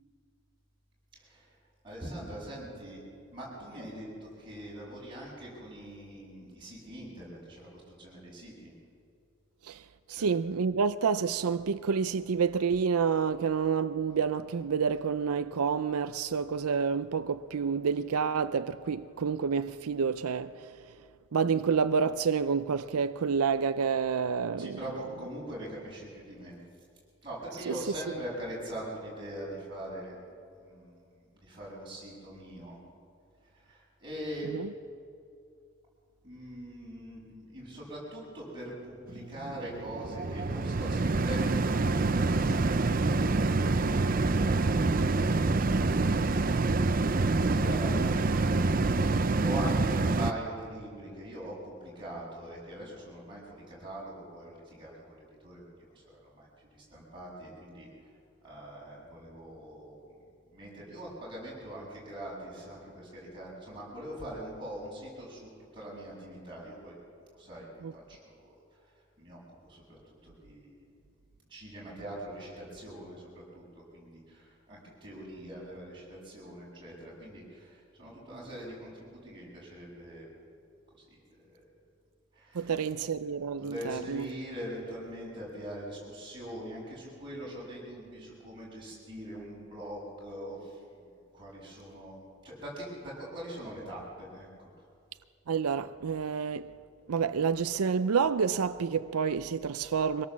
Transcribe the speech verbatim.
Alessandra, senti, ma tu mi hai detto che lavori anche con i, i siti internet, cioè la costruzione dei siti? Sì, in realtà se sono piccoli siti vetrina che non abbiano a che vedere con e-commerce o cose un poco più delicate, per cui comunque mi affido, cioè vado in collaborazione con qualche collega che... Sì, però co- comunque ne capisci più di me. No, perché Sì, io ho sì, sempre sì. accarezzato l'idea di fare, mm, di fare un sito mio Mhm. e mm, soprattutto per pubblicare cose che non sto sentendo. Ho anche un paio di libri che io ho pubblicato e che adesso sono ormai fuori catalogo, poi ho litigato con l'editore, quindi non saranno mai più ristampati e quindi eh, volevo metterli o a pagamento o anche gratis, anche per scaricare. Insomma, volevo fare un po' un sito su tutta la mia attività. Io poi, lo sai, faccio, mi occupo soprattutto di cinema, teatro, recitazione soprattutto, quindi anche teoria della recitazione, eccetera. Quindi sono tutta una serie di contributi che mi piacerebbe così eh, Poter inserire poter all'interno. inserire, eventualmente avviare discussioni. Anche su quello ho dei dubbi su come gestire un blog o quali sono, cioè, da te- da- quali sono le tappe, ecco. Allora, eh, vabbè, la gestione del blog sappi che poi si trasforma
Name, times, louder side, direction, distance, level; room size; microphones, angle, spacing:
voice 1, 1.1-1.5 1.8-3.0 3.3-8.7 10.1-10.2 24.6-26.6 27.2-30.2 30.6-32.8 33.5-34.6 36.2-46.1 47.1-53.4 53.7-57.9 58.4-60.0 60.5-67.0 67.4-68.5 69.2-69.4 69.7-70.8 71.5-73.6 73.9-80.3 81.0-81.7 82.3-82.8 83.6-90.8 91.3-92.2 92.4-94.7, right 1 dB, 20° right, 7.0 m, -42 dB
voice 2, 10.1-20.7 21.3-24.8 27.7-27.8 34.4-34.7 67.8-67.9 82.5-84.3 95.5-96.7 97.1-100.3, right 6 dB, 85° right, 0.5 m, -29 dB
sound 1, 39.1-50.3, right 3 dB, 40° right, 0.6 m, -27 dB
24.0 x 17.5 x 7.4 m
head